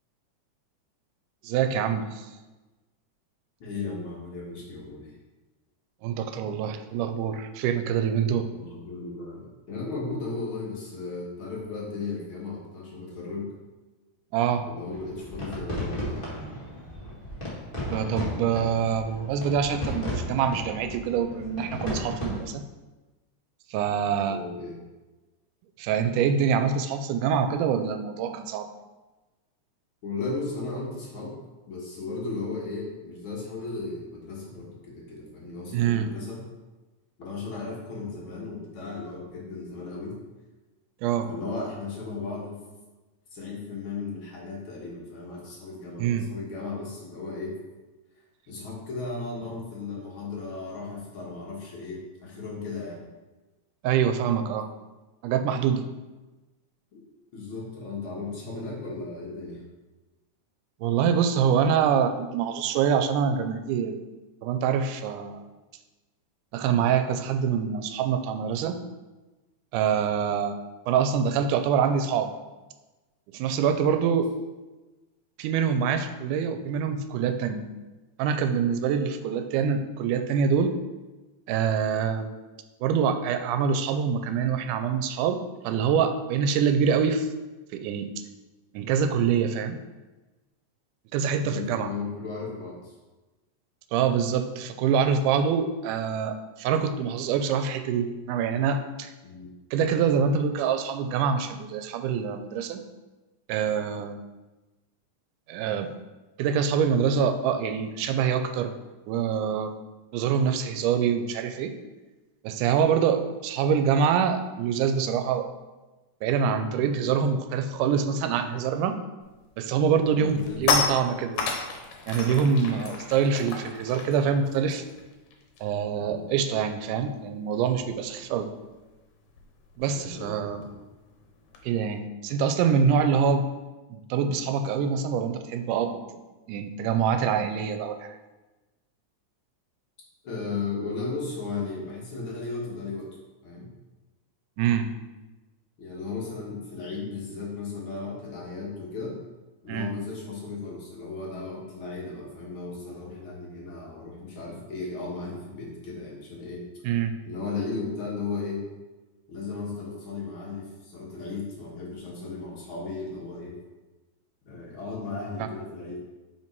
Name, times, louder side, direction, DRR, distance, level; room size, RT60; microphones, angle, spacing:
voice 1, 1.4-2.3 6.0-8.5 14.3-14.7 17.9-22.6 23.7-24.4 25.8-28.7 35.7-36.1 41.0-41.3 46.0-46.3 53.8-54.7 55.2-55.9 60.8-64.0 64.4-65.4 66.5-68.8 69.7-70.6 70.9-72.3 73.3-74.3 75.4-77.7 78.2-80.7 81.5-82.3 82.8-87.3 87.7-88.1 88.7-89.8 91.1-91.9 93.9-99.1 99.7-102.8 103.5-104.2 105.5-105.9 106.4-108.7 109.1-109.7 110.1-111.7 112.4-115.5 116.2-119.0 119.6-121.4 122.1-124.8 125.6-128.5 129.8-130.6 131.6-133.5 133.9-136.2 136.5-138.2 144.6-144.9 149.7-149.9 156.8-157.1 165.4-165.5, right 7 dB, 90° right, 8 dB, 2.1 m, -25 dB
voice 2, 3.6-5.1 8.5-13.5 14.7-16.3 24.3-24.8 30.0-31.4 31.7-36.4 37.2-40.2 41.3-42.6 43.3-47.6 48.5-53.0 56.9-57.0 57.3-59.6 69.9-70.0 73.7-73.9 91.4-92.9 99.2-99.5 120.1-120.9 126.0-126.3 129.9-130.8 140.2-143.1 143.4-143.7 145.8-149.2 149.6-156.6 157.3-158.6 159.3-163.6 164.5-166.0, left 4 dB, 50° left, -4 dB, 2.0 m, -35 dB
sound 1, 14.9-22.5, left 1 dB, 25° left, 1.1 m, -34 dB
sound 2, 119.3-119.5 119.9-125.9 126.1-126.4 126.6-131.7, left 4 dB, 75° left, 2.3 m, -33 dB
5.8 x 5.0 x 4.6 m, 1.1 s
omnidirectional pair, 3.5 m